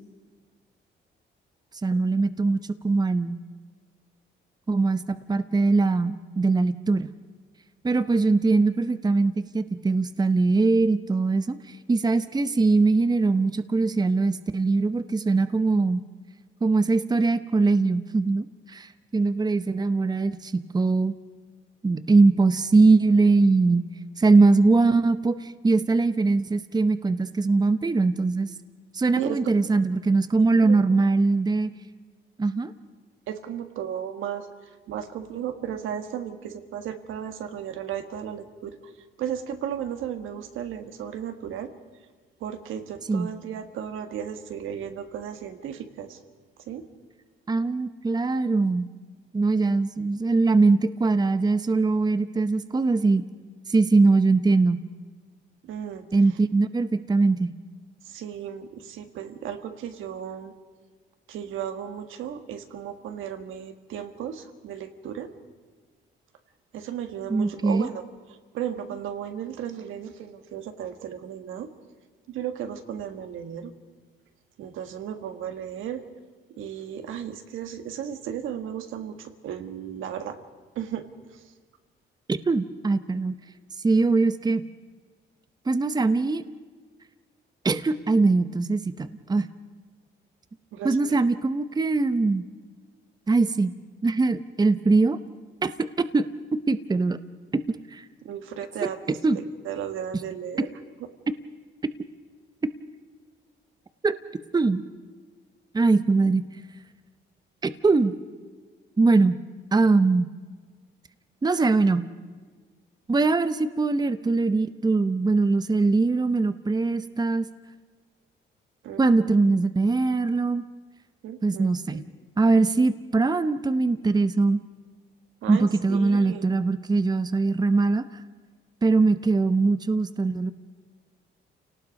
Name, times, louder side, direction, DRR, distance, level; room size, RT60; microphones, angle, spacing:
voice 1, 1.8-2.6 2.8-3.4 4.7-7.1 7.8-16.0 16.6-21.1 21.8-23.9 24.2-28.5 28.9-31.7 32.4-32.7 43.1-43.3 47.5-48.9 49.3-53.2 53.7-54.8 56.1-57.5 67.3-67.9 82.3-83.3 83.8-84.6 85.7-86.4 87.6-89.5 90.8-92.4 93.3-93.7 94.0-95.2 95.6-96.3 96.5-97.2 97.5-98.0 99.2-99.4 104.0-104.2 104.5-104.8 105.7-106.4 107.6-108.1 109.0-109.4 109.7-110.3 111.4-112.1 113.1-117.4 119.0-120.6 121.4-122.0 122.4-124.6 125.5-128.0 128.8-130.5, right 3 dB, 20° right, 12 dB, 0.8 m, -22 dB
voice 2, 33.3-38.9 39.2-41.7 42.4-46.2 46.7-46.9 55.6-56.1 58.0-60.5 61.3-65.3 66.7-68.0 68.5-71.7 72.3-73.7 74.6-76.0 76.6-80.4 80.7-81.0 81.3-81.4 90.7-91.0 98.2-100.7 118.8-119.2 121.2-122.0 125.4-126.6, right 9 dB, 85° right, 7 dB, 1.7 m, -35 dB
29.0 x 18.5 x 5.3 m, 1.4 s
cardioid pair, 90°, 20 cm